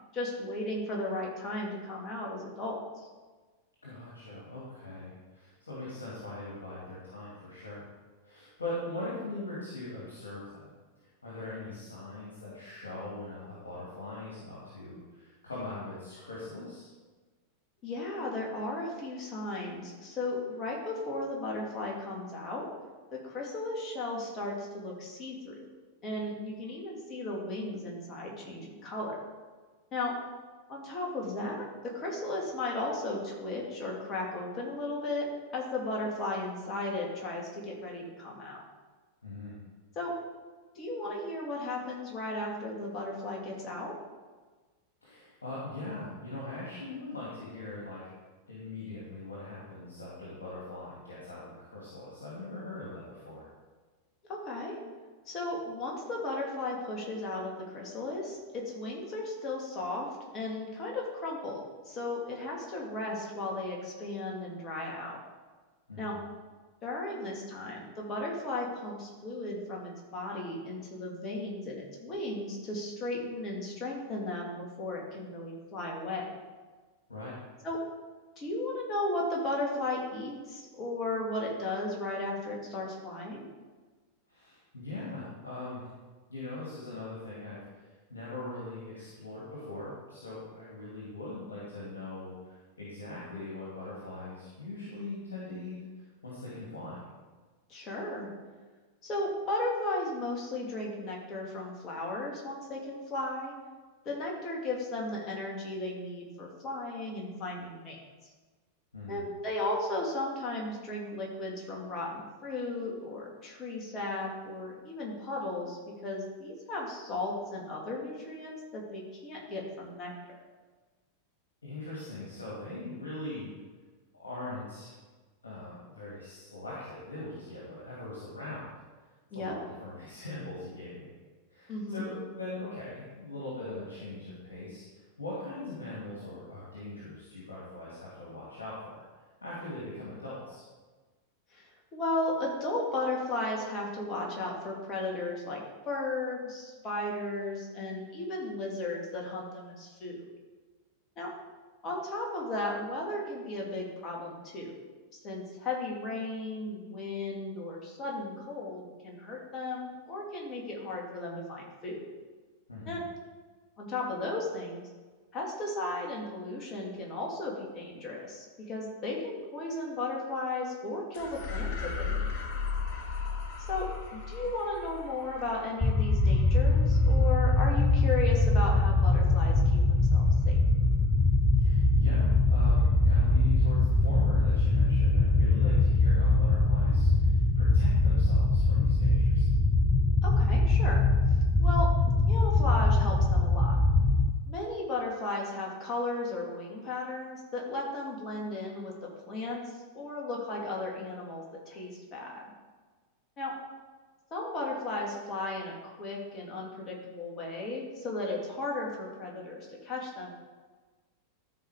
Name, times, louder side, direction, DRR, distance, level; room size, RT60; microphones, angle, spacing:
voice 1, 0.1-3.1 17.8-22.7 23.1-25.7 26.0-29.2 29.9-30.1 30.7-35.3 35.5-38.6 39.9-40.1 40.7-44.0 54.3-54.8 55.3-65.2 66.0-66.2 66.8-76.2 77.6-77.8 78.4-83.5 97.7-98.3 99.0-103.5 104.0-108.0 109.1-115.8 116.0-120.4 129.3-129.5 131.7-132.1 141.5-145.6 145.8-150.2 151.2-151.3 151.8-154.7 155.1-162.1 162.8-163.1 163.8-164.8 165.3-172.3 173.6-180.6 190.2-191.0 191.6-191.9 192.3-193.8 194.5-198.9 199.3-202.4 203.4-203.5 204.3-210.3, left 2 dB, 30° left, -2 dB, 2.8 m, -35 dB
voice 2, 3.8-7.9 8.2-10.6 11.2-16.9 39.2-39.6 45.0-48.0 48.5-53.5 65.9-66.2 77.1-77.4 84.3-85.9 86.3-97.0 108.9-109.3 121.6-123.5 124.1-124.9 125.4-128.7 129.3-131.2 131.5-139.0 139.4-140.6 162.7-163.0 181.6-189.5, left 2 dB, 70° left, -7 dB, 2.6 m, -41 dB
sound 1, 171.1-179.8, left 5 dB, 50° left, 1.5 m, -38 dB
sound 2, 175.8-194.3, left 2 dB, 10° left, 0.7 m, -23 dB
13.5 x 5.1 x 5.1 m, 1.3 s
figure-of-eight pair, 90°, 0 cm